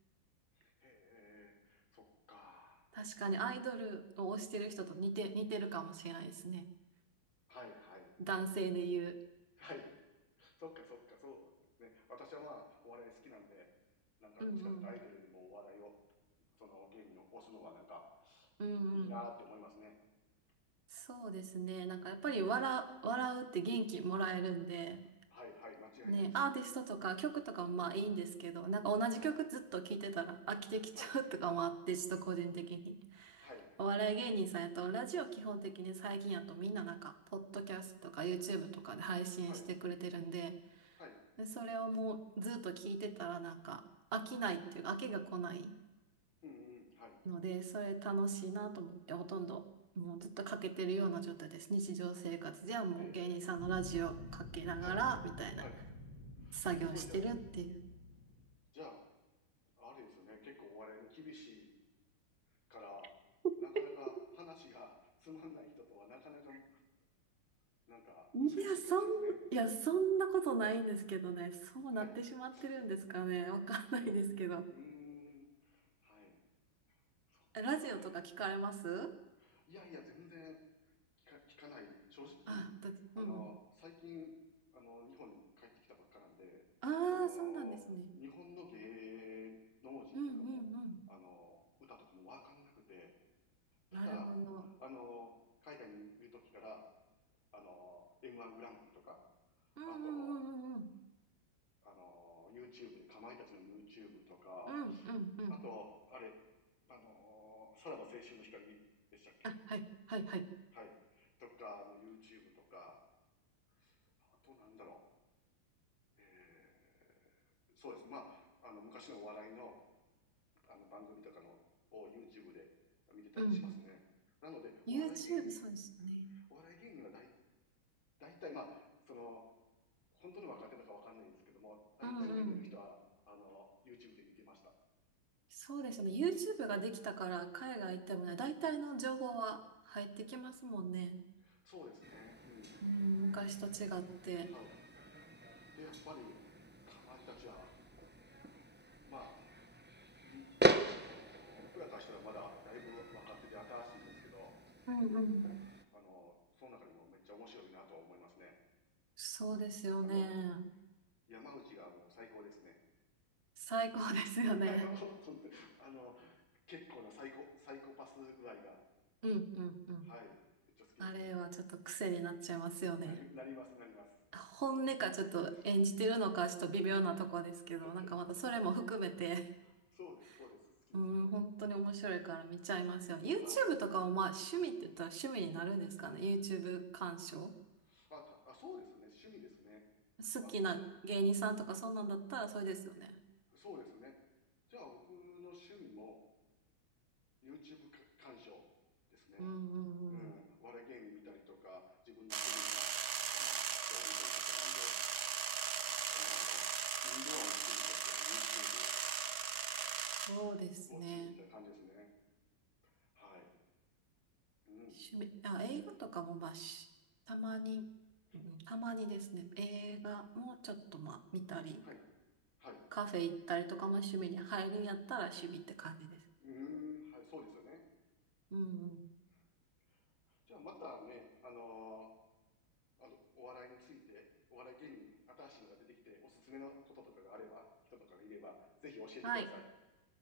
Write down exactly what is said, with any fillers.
へえ、そっか。確かにアイドルを推してる人と似て、似てるかもしれないですね。はいはい。男性で言う。はい。そっかそっか、そうね。私はまあ、お笑い好きなんで、なんかうんどっちかというとアイドうん。ルよりもお笑いを、その芸人を推すのがなんか、うんうん。いいなって思いますね。そうですね。なんかやっぱり笑、笑うって元気もらえるんで、はいはい、間違いないでね、アーす。ティストとか曲とかもまあいいんですけど、なんか同じ曲ずっと聴いてたら飽きてきちゃうとかもあって、ちょっと個人的に。はい。お笑い芸人さんやと、ラジオ基本的に最近やとみんななんか、ポッドキャストとか YouTube とかで配信はい。してくれてるんで、はい。でそれをもうずっと聞いてたらなんか、飽きないっていう、飽きが来ないうんうん。はい。ので、それ楽しいなと思って、ほとんどもうずっとかけてるような状態です。日常生活ではもう芸人さんのラジオかけながはい。ら、みたいなはい。作業すごいじゃしてるっていう。じゃあ、あれですよね、結構お笑いに厳しいから、なかなか話がつまんない人とはなかなか、なんかいや、そん、難しいですね。いや、そんなことないんですけどね。そうなってしはい。まってるんですかね。わかんないですけど。うーん。はい。そっラジオとかか。聞かれます？いやいや、全然聞か聞かない。正直、あ、だって、うんうん。あの、最近、あの、日本に帰ってきたばっかなんで、そああ、そうなんですの、ね。日本の芸能人とかうんうんも、うん。あの、歌とかもわかんなくて、たなるほだ、ど。あの、海外にいる時から、あの、エムワン グランプリとか、うんあと、うんうんうんうん。あの、YouTube、かまいたちの YouTube とか、うんうんうあん。と、あれ、あの、さらば青春の光でしたっあ、け？はい、はい、はい。はい。とかの YouTube とか、あとなんだろう、えー、そうです。まあ、あの、昔のお笑いの、あの、番組とかのを YouTube で見てたりしますうん。ね。なので、お笑い芸 YouTube、そうで人、すね。お笑い芸人は大大体まあ、その、本当の若手とかわかんないんですけども、う大体売れてる人んうん。は、あの、YouTube で見てました。そうですね。YouTube ができたから海外行ってもね、大体の情報は入ってきますもんね。そうですね。うん。うん、昔と違って。はい。で、やっぱり、かまいたちは、まあ、あの僕らからしたらまだだいぶ若手で新しいんですけど、うんうん。あのその中でもめっちゃ面白いなと思いますね。そうですよあのね。山内がもう最高ですね。最高ですよね。あの結構なサイコサイコパス具合が、うんうんうん。はい、めっちゃ好きであすね。れはちょっと癖になっちゃいますよなりね。なりますなります。本音かちょっと演じてるのかちょっと微妙なとこですけど、なんかまたそれも含めて、そうですそうです。うん、本当に面白いから見ちゃいますよ。はい。YouTube とかもまあ趣味って言ったら趣味になるんですかね。YouTube 鑑賞。ああ、そうですね、趣味ですね。好きあのな芸人さんとかそんなんだったらそれですよね。そうですね。じゃあ僕の趣味も YouTube 鑑賞ですね。うんうんうん。うん、お笑い芸人見たりとか、自分の趣味のあの人を見たりとかなんで、あの運動音作るときは YouTube そうですウォッチングみたいね。な感じですね。はい。うん。趣味、あ、映画とかもまあしたまに、うん、たまにですね、映画もちょっとまあ見たり、はい。はい。カフェ行ったりとかも趣味に入るんやったら趣味って感じです。うーん、はい、そうですよね。うんうん。じゃあまたね、あのーあのお笑いについて、お笑い芸人、新しいのが出てきて、おすすめのこととかがあれば、人とかがいれば、ぜひ教えてくはい。ださい。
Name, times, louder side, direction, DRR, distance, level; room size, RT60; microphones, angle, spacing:
voice 1, 0.8-2.8 3.3-3.7 7.5-8.1 9.6-9.9 10.4-11.5 11.8-13.6 14.2-15.9 16.6-18.5 18.9-19.9 25.3-26.3 29.2-29.3 31.0-31.1 33.4-33.8 39.5-39.7 41.0-41.2 46.4-47.2 53.0-53.5 54.8-55.0 55.6-55.8 56.4-57.2 58.7-58.9 59.8-61.7 62.7-63.1 63.6-66.6 67.9-69.3 71.9-72.1 72.5-72.7 74.0-74.1 74.7-76.4 77.3-77.5 77.8-78.0 79.4-80.6 81.2-82.6 83.2-84.3 84.7-86.6 87.1-87.8 88.1-90.6 91.1-91.6 91.9-93.1 93.9-94.3 94.6-95.3 95.6-96.8 97.5-99.2 99.8-100.3 101.8-105.1 105.5-106.3 106.9-108.8 109.1-109.5 110.7-113.0 113.8-113.9 114.2-115.0 116.2-117.3 117.7-119.8 120.6-121.6 121.9-122.7 123.1-124.0 124.4-125.5 126.0-127.3 128.2-129.4 130.1-133.0 133.3-134.6 141.4-142.8 144.5-144.8 145.5-146.3 146.9-147.7 149.1-149.3 150.2-154.5 155.9-158.5 160.0-160.2 161.3-162.8 164.6-166.4 166.7-168.8 170.0-170.4 170.8-171.3 173.0-174.1 177.8-178.1 179.9-180.6 180.9-181.3 183.4-183.7 187.9-189.8 190.4-190.5 193.5-194.1 194.7-196.2 197.4-198.6 199.1-199.5 200.1-202.8 203.3-204.9 206.1-206.6 207.0-208.9 210.9-212.1 213.2-213.5 214.7-215.0 221.8-222.0 222.6-222.8 226.4-227.8 230.5-232.1 233.0-234.2 234.5-235.1 235.4-237.6 237.9-238.5 238.8-239.6, left 3 dB, 75° left, 1 dB, 4.8 m, -53 dB
voice 2, 2.9-6.7 8.2-9.2 14.4-14.9 18.6-19.1 20.9-25.1 26.0-33.5 33.8-40.9 41.4-43.8 44.1-45.7 47.2-49.6 50.0-55.6 56.5-57.8 63.4-63.9 68.3-74.7 77.5-79.1 82.5-83.5 86.8-88.1 90.1-91.0 93.9-94.7 99.8-100.9 104.7-105.6 109.4-110.5 123.4-123.6 124.9-126.3 132.0-132.7 135.5-141.2 142.8-144.5 154.9-155.5 159.2-160.7 163.6-164.9 169.2-170.1 171.0-173.2 174.3-179.5 180.9-187.6 190.2-193.2 199.4-200.3 210.3-211.3 214.9-216.9 217.3-217.9 218.3-221.8 222.9-226.2 228.5-229.1 239.2-239.5, right 4 dB, 35° right, 9 dB, 1.4 m, -38 dB
sound 1, 53.6-58.5, left 2 dB, 40° left, 7.2 m, -50 dB
sound 2, 142.0-155.8, right 1 dB, 15° right, 0.3 m, -42 dB
Board Game Timer Egg Timer, 202.3-210.3, right 8 dB, 80° right, 2.0 m, -38 dB
22.5 x 17.5 x 7.2 m, 1.1 s
omnidirectional pair, 2.2 m